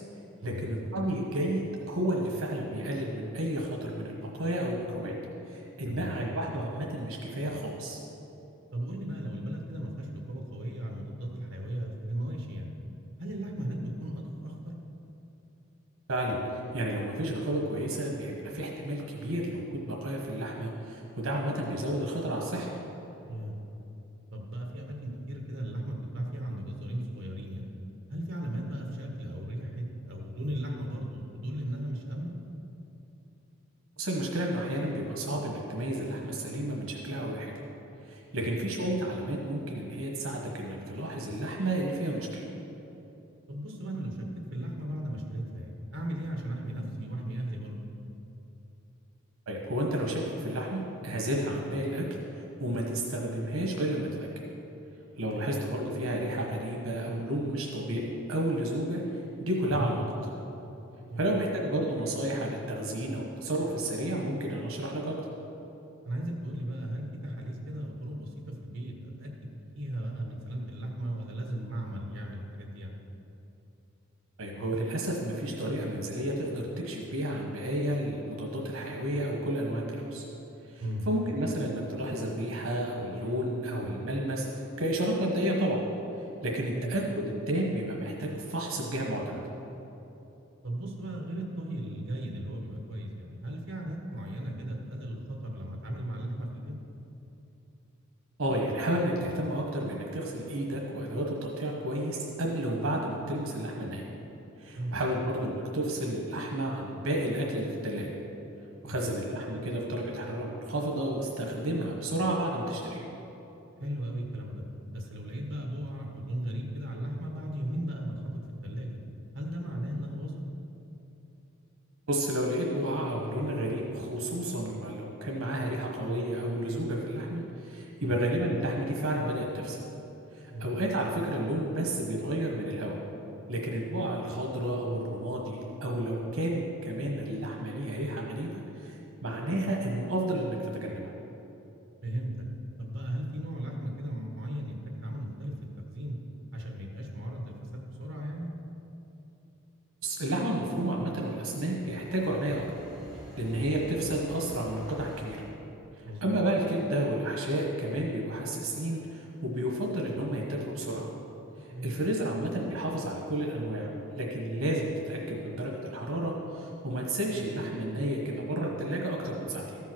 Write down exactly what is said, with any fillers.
لكن الطهي الجيد هو اللي فعلًا بيقلل من أي خطر من البقايا أو الميكروبات، النقع لوحده عامةً مش كفاية خالص. طب قُل لي بقى لو البلد كده ما فيهاش رقابة قوية على المضادات الحيوية في المواشي يعني، هل اللحمة هناك بتكون أض أخطر؟ فعلًا، يعني لو ما فيش رقابة كويسة بيبقى في احتمال كبير لوجود بقايا في اللحمة، وده عامةً بيزود الخطر على الصحة. ياه! طب بقى في أماكن كتير كده اللحمة بتتباع فيها عند جزارين صغيرين يعني، هل في علامات بقى في شكل أو ريحة أو لون اللحمة برضه تدل إنها مش آمنة؟ بُص المشكلة إنه أحيانًا بيبقى صعب إنك تميز اللحمة السليمة من شكلها أو ريحتها، لكن في شوية علامات ممكن إن هي تساعدك إنك تلاحظ اللحمة اللي فيها مشكلة. طب بُص بقى أنا لو شكيت في اللحمة بعد ما اشتريتها يعني، أعمل إيه عشان أحمي نفسي وأحمي أهلي برضه؟ طيب هو أنت لو شاكك في اللحمة اعزلها عن باقي الأكل وما تستخدمهاش غير لما تتأكد. لو لاحظت برضه فيها ريحة غريبة أو لون مش طبيعي أو لزوجة دي كلها علامات خطر. فلو محتاج برضه نصايح عن التخزين أو التصرف السريع ممكن أنا أشرح لك أكتر. أنا عايزك تقول لي بقى هل في تحاليل كده أو طرق بسيطة في البيت أتأكد بيها بقى من سلامة اللحمة والّا لازم معمل يعمل الحاجات دي يعني؟ طيب هو للأسف مفيش طريقة منزلية تقدر تكشف بيها عن بقايا المضادات الحيوية أو كل أنواع التلوث. إمم. فممكن مثلا إنك تلاحظ الريحة أو اللون أو الملمس كإشارات مبدئية طبعا، لكن التأكد التام بيبقى محتاج فحص بجهة معتمدة. طب بُص بقى غير الطهي الجيد اللي هو بيبقى كويس يعني، هل في عادات معيّنة كده تقلل الخطر لمّا أتعامل مع اللحمة في البيت؟ اه يعني حاول انك تهتم اكتر بانك تغسل ايدك وادوات التقطيع كويس قبل وبعد ما بتلمس اللحمه النيه، إمم. وحاول برضه انك تفصل اللحمة عن باقي الاكل اللي في التلاجة، وخزن اللحمة كده في درجة حرارة منخفضة واستخدمها بسرعة بعد ما تشتريها. حلو أوي الكلام ده، بس لو لقيت بقى بُقع أو لون غريب كده على اللحمة بعد يومين بقى ما اتحطت في التلاجة، هل ده معناه إنها باظت؟ بص لو لقيت بقعة أو لون غريب خصوصا لو كان معاها ريحة قوية أو لزوجة في اللحمة يبقى غالبا اللحمة دي فعلا بدأت تفسد. أوقات على فكرة اللون بس بيتغير من الهواء، لكن البقع الخضراء أو الرمادي أو لو كان كمان اللحمة ليها ريحة غريبة معناها إنه الأفضل إنك تتجنبها. فهمتك. طب بقى هل في نوع لحمة كده معين يحتاج تعامل مختلف في التخزين عشان ما يبقاش معرض للفساد بسرعة يعني؟ بس اللحمة المفرومة عامة والأسماك بيحتاجوا عناية أكتر لأن هي بتفسد أسرع من القطع الكبيرة. أما مضبوط. بقى الكبدة والأحشاء كمان بيبقوا حساسين وبيفضل إن هم يتاكلوا بسرعة. الفريزر عامة بيحافظ على كل الأنواع لكن لازم تتأكد من درجة الحرارة وما تسيبش اللحمة النية كده بره التلاجة أكتر من ساعتين.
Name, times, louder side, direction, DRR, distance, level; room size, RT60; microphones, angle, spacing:
voice 1, 0.4-5.1 5.5-8.0 16.1-22.7 34.0-37.5 38.0-42.5 49.5-52.0 52.3-54.3 55.2-60.0 61.2-65.2 74.4-80.2 80.7-85.8 86.4-89.4 98.4-104.0 104.6-108.1 108.8-113.0 122.1-129.8 130.3-133.0 133.5-141.0 150.0-152.6 153.4-155.5 155.9-161.1 161.6-169.8, right 1 dB, 90° right, 0 dB, 1.3 m, -31 dB
voice 2, 8.7-12.7 13.2-14.7 23.3-23.5 24.3-27.7 28.1-32.3 43.5-47.8 55.3-55.5 59.7-59.9 61.1-61.3 66.0-73.0 80.8-81.1 86.7-87.0 90.6-96.7 104.7-105.0 108.8-109.1 113.8-114.6 114.9-118.1 118.6-119.0 119.3-120.4 128.0-128.2 130.5-130.7 142.0-142.4 142.8-144.8 145.0-145.5 145.9-146.2 146.5-148.5 156.0-156.2 161.7-162.0, right 1 dB, 65° right, 1 dB, 1.5 m, -36 dB
sound 1, 151.0-155.5, equal, 5° right, 2.1 m, -49 dB
13.5 x 5.6 x 6.2 m, 2.9 s
head